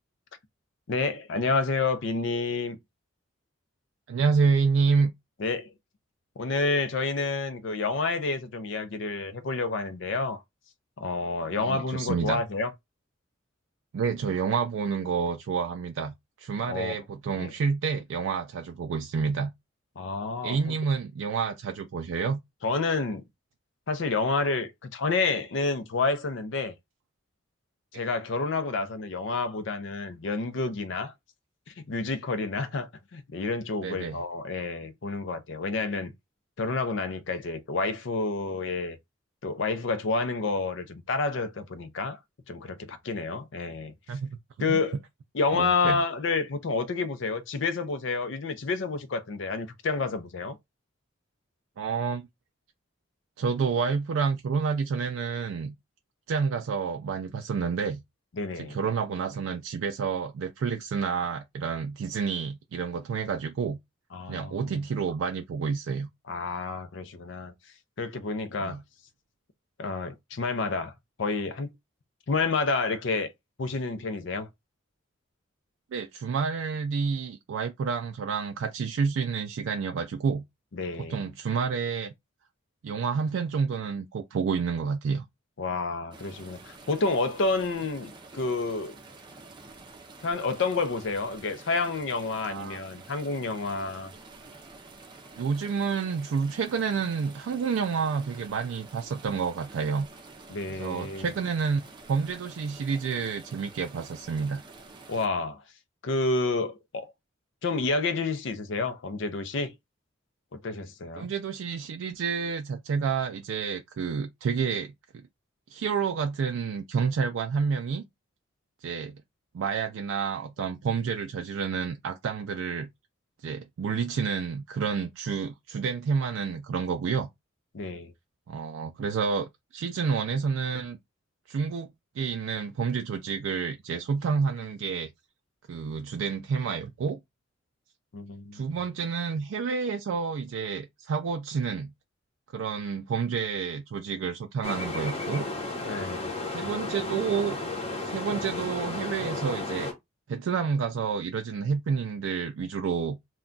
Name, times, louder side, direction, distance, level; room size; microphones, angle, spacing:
voice 1, 0.9-2.8 5.4-5.7 6.4-10.4 11.0-12.7 16.7-17.0 17.4-17.5 20.0-20.6 22.6-23.2 23.9-26.7 27.9-31.1 31.8-36.1 36.6-39.0 39.4-42.2 42.5-43.9 44.6-45.0 45.3-50.6 58.3-58.8 64.1-64.7 66.3-67.5 68.0-68.8 69.8-70.9 71.2-71.7 72.3-73.3 73.6-74.5 80.7-81.3 85.6-88.9 90.2-94.1 100.5-101.3 105.1-105.6 106.0-107.1 107.6-109.7 110.5-111.3 127.7-128.1 138.1-138.6 145.9-146.3, left 3 dB, 65° left, 0.5 m, -29 dB
voice 2, 4.1-5.1 11.5-12.4 13.9-16.1 16.4-19.5 20.4-22.4 27.9-28.0 33.8-34.2 44.1-44.4 44.7-44.8 45.5-46.0 51.8-52.3 53.4-55.7 56.3-58.0 58.6-63.8 64.3-66.1 68.6-68.8 75.9-80.4 81.0-82.1 82.8-85.3 92.5-92.8 95.4-100.1 100.7-101.8 102.1-104.6 111.2-114.9 115.7-118.0 118.8-119.2 119.5-122.9 123.4-127.3 128.5-131.0 131.5-131.9 132.2-135.1 135.7-137.2 138.5-141.9 142.5-145.5 146.5-147.6 148.0-149.9 150.3-153.2, right 5 dB, 80° right, 0.3 m, -29 dB
sound 1, 86.1-105.3, right 3 dB, 25° right, 0.5 m, -49 dB
sound 2, 144.6-149.9, left 2 dB, 30° left, 0.8 m, -33 dB
2.3 x 2.2 x 3.7 m
head